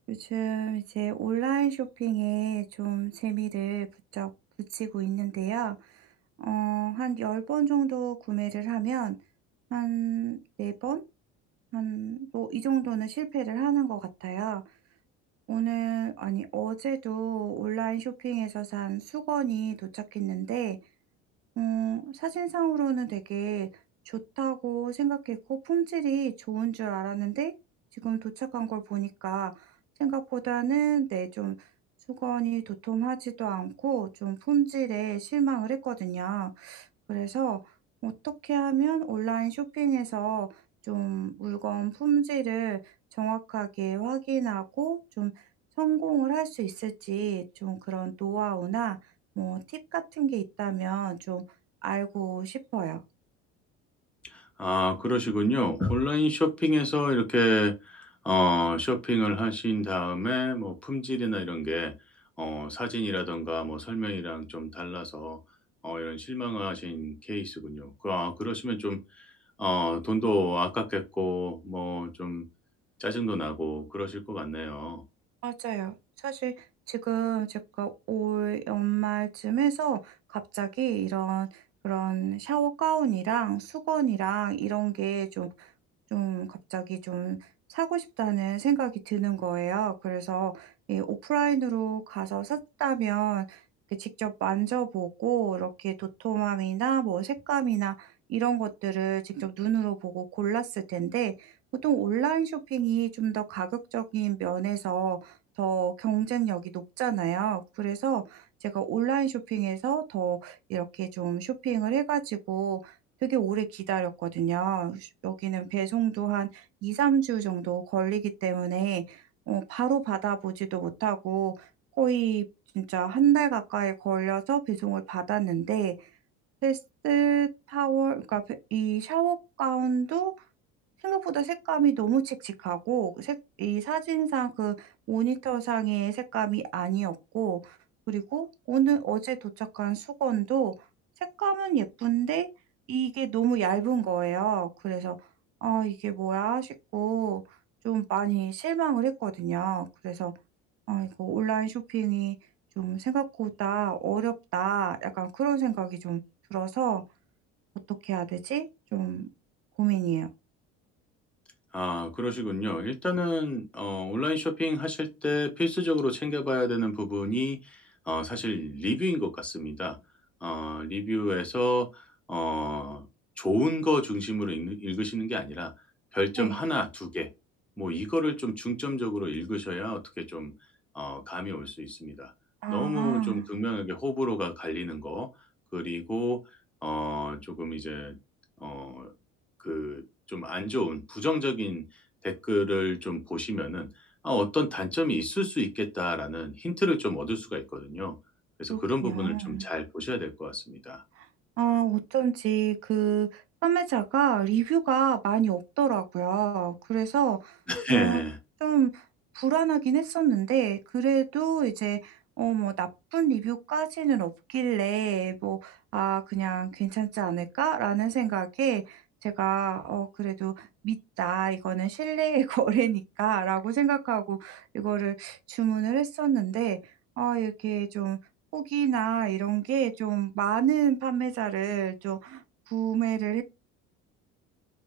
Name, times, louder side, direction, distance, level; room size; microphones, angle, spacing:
voice 1, 0.1-3.9 4.1-4.3 4.7-5.8 6.4-9.2 9.7-11.0 11.7-14.6 15.5-20.8 21.6-23.7 24.1-27.5 28.0-29.5 30.0-31.5 32.2-37.6 38.0-40.5 40.9-42.8 43.2-45.3 45.8-49.0 49.4-49.6 49.9-51.4 51.8-53.0 75.4-75.9 76.2-76.5 76.9-85.5 86.1-87.4 87.7-93.6 94.0-101.5 101.8-108.4 108.7-112.9 113.2-119.2 119.5-121.7 122.0-122.5 122.7-126.1 126.6-126.8 127.0-128.4 128.7-130.3 131.0-137.8 138.1-140.7 141.4-142.5 142.9-145.2 145.6-147.4 147.8-150.3 150.9-152.4 152.8-156.2 156.5-157.0 158.0-159.3 159.8-160.3 176.4-176.6 182.6-183.5 198.7-199.7 201.6-207.6 207.9-208.2 208.6-209.0 209.3-226.8 227.2-228.2 228.5-232.4 232.7-233.4, right 10 dB, 50° right, 0.5 m, -28 dB
voice 2, 54.3-61.9 62.4-65.4 65.8-69.3 69.6-72.5 73.0-75.0 161.7-170.0 170.4-173.0 173.4-175.7 176.1-177.3 177.8-180.5 180.9-182.3 182.7-185.3 185.7-186.4 186.8-188.2 188.6-189.1 189.6-190.0 190.3-191.8 192.2-193.9 194.2-198.2 198.6-201.0 207.7-208.4, left 1 dB, 5° left, 0.6 m, -30 dB
2.5 x 2.1 x 3.2 m
cardioid pair, 110°, 31 cm